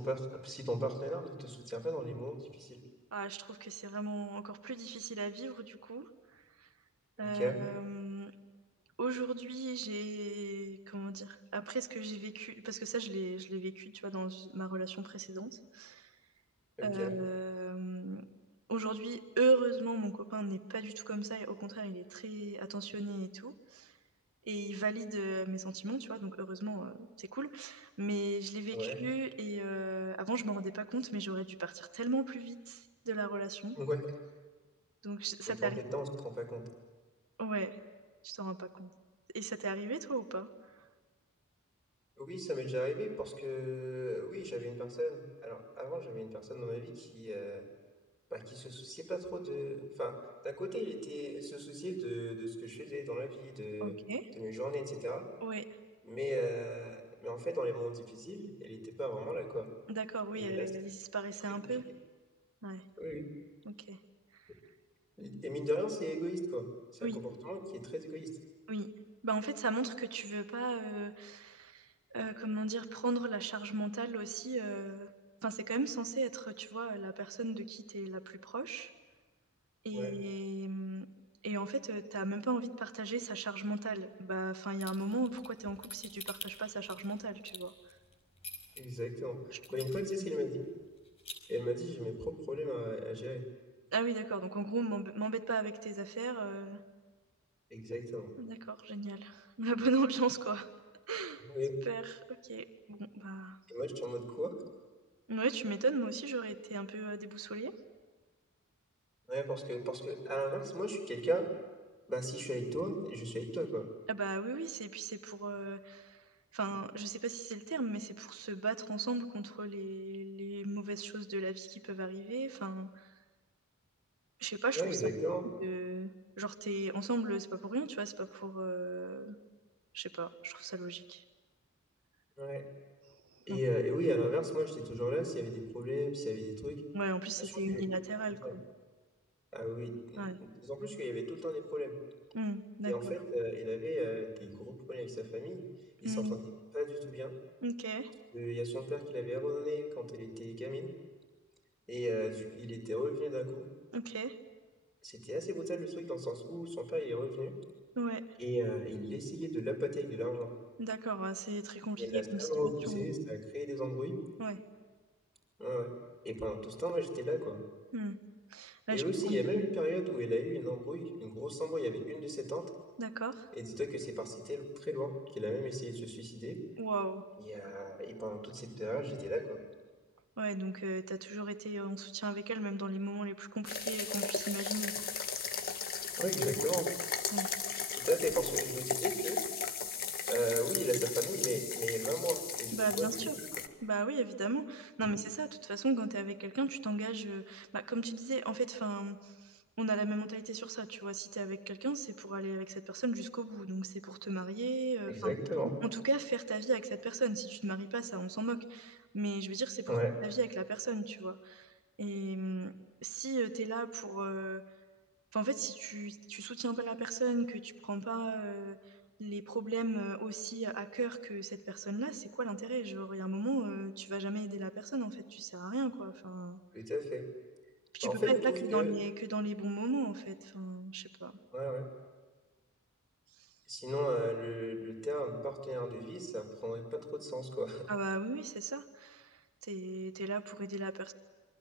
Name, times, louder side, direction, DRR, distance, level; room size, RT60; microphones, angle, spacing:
voice 1, 0.0-2.8 7.2-7.6 16.8-17.1 28.7-29.0 33.8-34.0 35.5-36.6 42.2-47.6 48.3-50.1 50.4-54.0 54.3-55.3 56.0-59.7 60.3-60.7 61.5-61.6 63.0-63.2 65.2-66.7 67.0-68.3 79.9-80.1 88.8-89.4 89.7-90.6 91.5-93.4 97.7-98.3 101.5-101.7 103.7-104.5 109.3-111.5 112.1-113.8 124.8-125.4 132.4-132.6 133.5-136.8 137.7-137.9 138.4-138.5 139.5-140.2 140.6-142.0 142.9-145.6 146.0-146.4 146.7-147.3 148.3-150.9 151.9-153.7 155.0-157.5 158.4-160.5 162.0-164.1 165.6-165.9 166.2-167.6 168.9-172.6 173.5-176.6 177.4-179.6 186.2-186.9 188.0-189.4 190.3-193.5 205.1-205.7 209.9-210.1 226.7-227.2 228.0-228.9 231.5-231.8 233.7-237.9, equal, ahead, -1 dB, 6.6 m, -37 dB
voice 2, 3.1-6.1 7.2-8.3 9.0-16.1 16.8-18.2 18.7-23.9 24.4-33.8 35.0-35.8 37.4-37.8 38.2-38.9 39.3-40.5 53.8-54.3 55.4-55.6 59.9-61.8 62.6-62.8 63.6-64.0 67.0-67.2 68.7-68.9 69.2-71.8 72.1-75.1 75.4-78.9 79.8-81.1 81.4-87.7 90.0-90.1 93.9-96.8 98.4-100.7 101.1-101.4 101.8-102.0 102.5-103.6 105.3-107.7 114.1-116.2 116.5-122.9 124.4-125.0 125.6-126.1 126.4-129.4 129.9-131.2 133.5-133.6 136.9-138.6 140.2-140.4 142.3-143.2 146.0-146.4 147.6-148.1 153.9-154.3 158.0-158.2 160.8-163.1 164.4-164.6 167.9-168.2 168.5-169.6 173.0-173.5 176.8-177.2 180.4-185.5 187.3-187.6 192.7-193.3 193.8-199.3 199.8-205.3 205.8-210.0 210.2-211.7 212.0-212.7 213.0-214.6 215.3-218.8 219.2-226.6 227.9-231.3 237.9-239.2 239.7-241.1, right 3 dB, 85° right, 7 dB, 1.7 m, -36 dB
sound 1, 84.8-88.8 89.3-89.4 89.6-90.3 90.6-90.7 91.0-91.3, left 2 dB, 30° left, 5.1 m, -45 dB
sound 2, 183.7-193.7, left 6 dB, 45° left, 2.1 m, -36 dB
27.0 x 25.0 x 8.8 m, 1.3 s
head